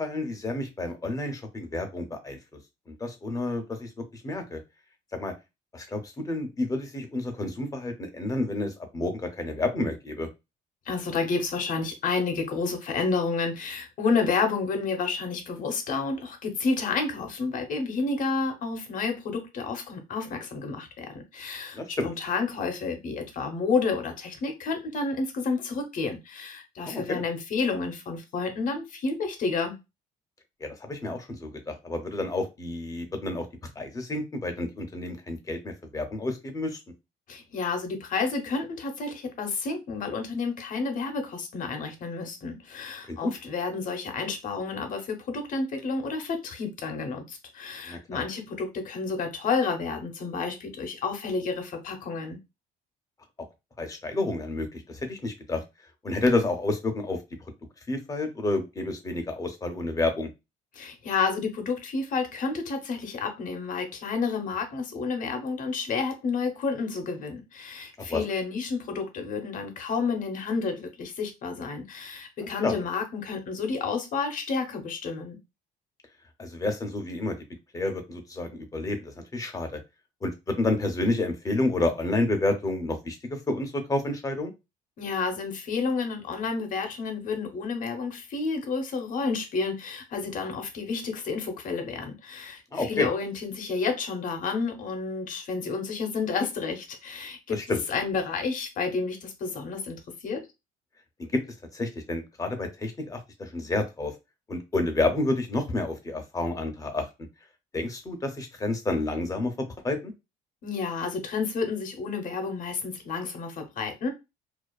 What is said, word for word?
Fallen, wie sehr mich beim Online-Shopping Werbung beeinflusst und das ohne, dass ich es wirklich merke. Sag mal, was glaubst du denn, wie würde sich unser Konsumverhalten ändern, wenn es ab morgen gar keine Werbung mehr gäbe? Also da gäbe es wahrscheinlich einige große Veränderungen. Ohne Werbung würden wir wahrscheinlich bewusster und auch gezielter einkaufen, weil wir weniger auf neue Produkte aufkom- aufmerksam gemacht werden. Das stimmt. Spontankäufe wie etwa Mode oder Technik könnten dann insgesamt zurückgehen. Ah, Dafür wären okay. Empfehlungen von Freunden dann viel wichtiger. Ja, das habe ich mir auch schon so gedacht. Aber würde dann auch die, würden dann auch die Preise sinken, weil dann die Unternehmen kein Geld mehr für Werbung ausgeben müssten? Ja, also die Preise könnten tatsächlich etwas sinken, weil Unternehmen keine Werbekosten mehr einrechnen müssten. Klingt gut. Oft werden solche Einsparungen aber für Produktentwicklung oder Vertrieb dann genutzt. Na klar. Manche Produkte können sogar teurer werden, zum Beispiel durch auffälligere Verpackungen. Ach, auch Preissteigerungen ermöglicht, das hätte ich nicht gedacht. Und hätte das auch Auswirkungen auf die Produktvielfalt oder gäbe es weniger Auswahl ohne Werbung? Ja, also die Produktvielfalt könnte tatsächlich abnehmen, weil kleinere Marken es ohne Werbung dann schwer hätten, neue Kunden zu gewinnen. Ach was. Viele Nischenprodukte würden dann kaum in den Handel wirklich sichtbar sein. Na Bekannte klar. Marken könnten so die Auswahl stärker bestimmen. Also wäre es dann so wie immer, die Big Player würden sozusagen überleben. Das ist natürlich schade. Und würden dann persönliche Empfehlungen oder Online-Bewertungen noch wichtiger für unsere Kaufentscheidung? Ja, also Empfehlungen und Online-Bewertungen würden ohne Werbung viel größere Rollen spielen, weil sie dann oft die wichtigste Infoquelle wären. Ah, Viele okay, orientieren sich ja jetzt schon daran und wenn sie unsicher sind, erst recht. das Gibt es stimmt. einen Bereich, bei dem dich das besonders interessiert? Die gibt es tatsächlich, denn gerade bei Technik achte ich da schon sehr drauf. Und ohne Werbung würde ich noch mehr auf die Erfahrung anderer achten. Denkst du, dass sich Trends dann langsamer verbreiten? Ja, also Trends würden sich ohne Werbung meistens langsamer verbreiten,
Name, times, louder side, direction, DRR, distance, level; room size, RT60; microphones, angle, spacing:
voice 1, 0.0-2.4 2.9-4.6 5.1-5.3 5.7-10.3 21.7-22.1 26.8-27.2 30.6-33.5 33.8-36.8 43.1-43.3 47.9-48.2 53.8-55.6 56.0-57.2 57.9-60.3 68.0-68.2 72.4-72.7 76.4-77.4 77.7-79.8 80.2-84.5 92.7-93.1 97.5-97.8 101.2-101.4 101.7-104.1 104.5-107.1 107.7-109.5 109.8-110.1, left 2 dB, 20° left, 5 dB, 0.6 m, -30 dB
voice 2, 10.9-29.8 37.3-52.4 60.7-75.4 85.0-100.4 110.6-114.1, left 4 dB, 50° left, 5 dB, 0.8 m, -30 dB
2.4 x 2.4 x 2.3 m, 0.24 s
cardioid pair, 110°, 17 cm